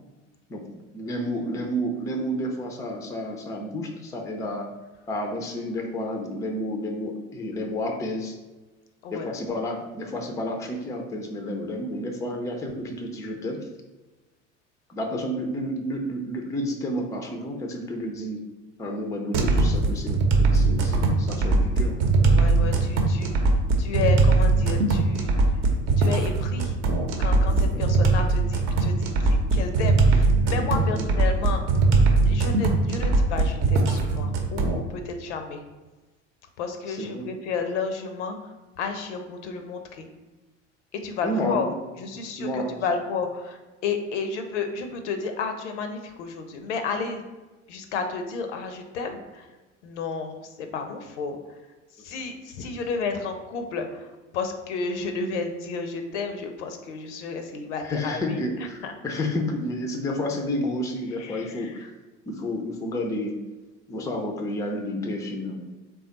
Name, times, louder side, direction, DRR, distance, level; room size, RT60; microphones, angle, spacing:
voice 1, 0.9-4.7 5.1-8.4 9.1-13.6 14.9-18.4 18.8-22.0 27.7-27.8 30.4-31.1 36.9-37.3 41.2-41.9 42.4-42.8 57.8-58.8 59.0-61.9 62.3-63.3 63.9-65.8, equal, 10° left, 3 dB, 0.4 m, -30 dB
sound 1, 19.3-34.8, right 3 dB, 45° right, 0.8 m, -21 dB
voice 2, 22.2-23.3 23.8-25.3 26.0-26.7 27.2-31.9 32.3-35.6 36.6-38.4 38.8-40.1 40.9-47.2 47.7-49.5 49.8-51.4 52.0-54.1 54.3-58.4 58.8-58.9 61.2-61.9, left 5 dB, 65° left, 6 dB, 0.6 m, -32 dB
3.3 x 2.3 x 3.9 m, 1.2 s
figure-of-eight pair, 70°, 38 cm